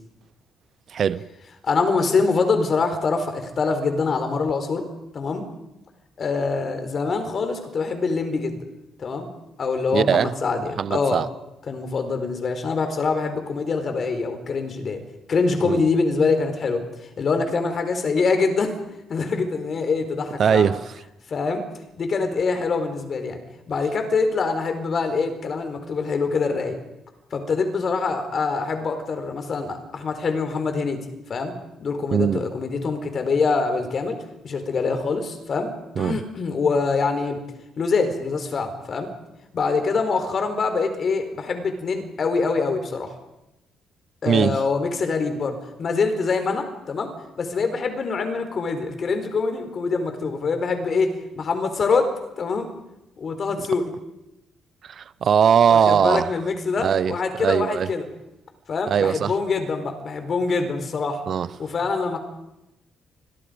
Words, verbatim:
حلو. انا ممثلي المفضل بصراحه اختلف اختلف جدا على مر العصور. تمام. آه زمان خالص كنت بحب الليمبي جدا. تمام. او اللي هو محمد يا سعد يعني محمد سعد. اه كان مفضل بالنسبه لي عشان انا بحب بصراحه بحب الكوميديا الغبائيه والكرنج ده. كرنج كوميدي دي بالنسبه لي كانت حلوه، اللي هو انك تعمل حاجه سيئه جدا لدرجه ان هي ايه تضحك ايوه. فعلا. فاهم؟ دي كانت ايه حلوه بالنسبه لي يعني. بعد كده ابتديت لا انا احب بقى الايه الكلام المكتوب الحلو كده الرايق. فابتديت بصراحه احب اكتر مثلا احمد حلمي ومحمد هنيدي. فاهم؟ دول كوميديا مم. كوميديتهم كتابيه بالكامل مش ارتجاليه خالص. فاهم؟ مم. ويعني لذاذ لذاذ فعلا. فاهم؟ بعد كده مؤخرا بقى بقيت ايه بحب اتنين قوي قوي قوي بصراحه. مين؟ آه هو ميكس غريب برضه، ما زلت زي ما انا تمام، بس بقيت بحب النوعين من الكوميديا، الكرنج كوميدي والكوميديا المكتوبه. فبقيت بحب ايه محمد ثروت تمام وطه دسوقي. واخد بالك من اه الميكس ده؟ ايوه واحد كده ايوه وواحد ايوه كده. فاهم؟ ايوه صح. بحبهم جدا بقى، بحبهم جدا الصراحه. اه وفعلا لما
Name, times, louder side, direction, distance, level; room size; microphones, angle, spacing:
voice 1, 0.9-1.2 9.9-10.3 10.8-11.3 15.6-15.8 20.4-20.8 32.1-32.4 36.0-36.2 44.3-44.6 54.8-56.3 56.8-57.9 58.9-59.3 61.3-61.5, right 8 dB, 55° right, 0.8 m, -20 dB
voice 2, 1.6-4.9 5.1-5.4 6.2-8.6 9.0-9.3 9.6-11.2 11.7-15.0 15.3-16.8 17.2-18.7 19.1-20.7 21.3-21.6 22.0-23.4 23.7-26.8 27.3-31.0 31.3-31.6 31.8-34.2 34.4-37.4 37.8-39.1 39.5-43.1 44.2-47.1 47.4-52.7 53.2-53.9 55.7-58.1 58.7-61.2 61.6-62.2, left 4 dB, 50° left, 4.4 m, -24 dB
29.5 x 22.5 x 5.3 m
cardioid pair, 90°, 0 cm